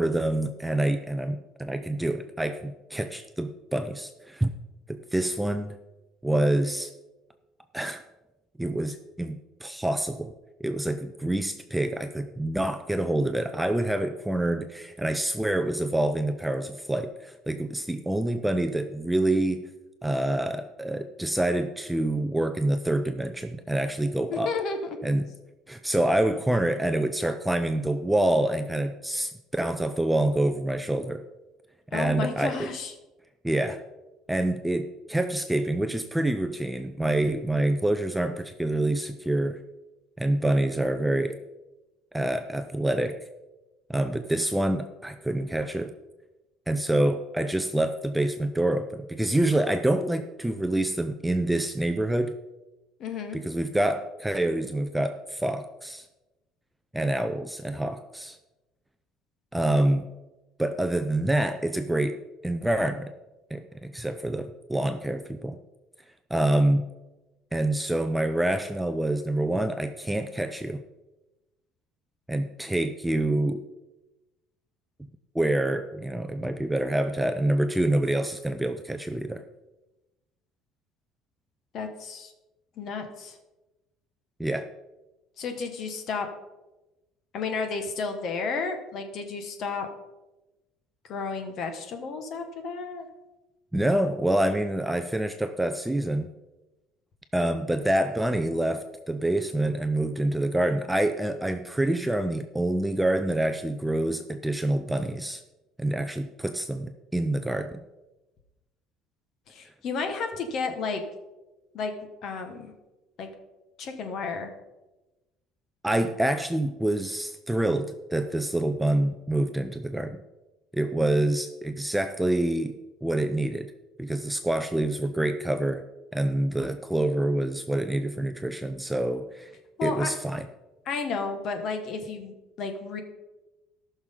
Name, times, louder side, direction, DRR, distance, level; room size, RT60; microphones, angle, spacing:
voice 1, 0.0-4.5 4.9-5.7 6.2-6.9 7.7-8.0 8.6-10.3 10.6-19.7 20.0-24.5 25.0-25.3 25.7-31.2 31.9-32.7 33.4-33.8 34.3-39.6 40.2-41.4 42.1-43.2 43.9-45.9 46.7-52.4 53.3-56.1 56.9-58.4 59.5-60.1 60.6-63.1 63.5-65.6 66.3-66.9 67.5-70.8 72.3-73.6 75.3-79.4 84.4-84.7 93.7-96.3 97.3-105.4 105.8-107.7 115.8-120.2 120.7-123.7 124.0-125.8 126.1-129.5 129.8-130.5, right 1 dB, 5° right, 8 dB, 0.4 m, -27 dB
voice 2, 24.3-24.8 31.9-32.9 53.0-53.4 81.7-82.3 82.8-83.4 85.4-86.3 87.3-89.9 91.1-93.1 109.5-111.0 111.7-111.9 112.2-112.7 113.2-113.3 113.8-114.5 129.8-130.1 130.8-133.0, left 4 dB, 45° left, 6 dB, 1.5 m, -32 dB
18.0 x 6.3 x 3.8 m, 1.0 s
cardioid pair, 160°, 0 cm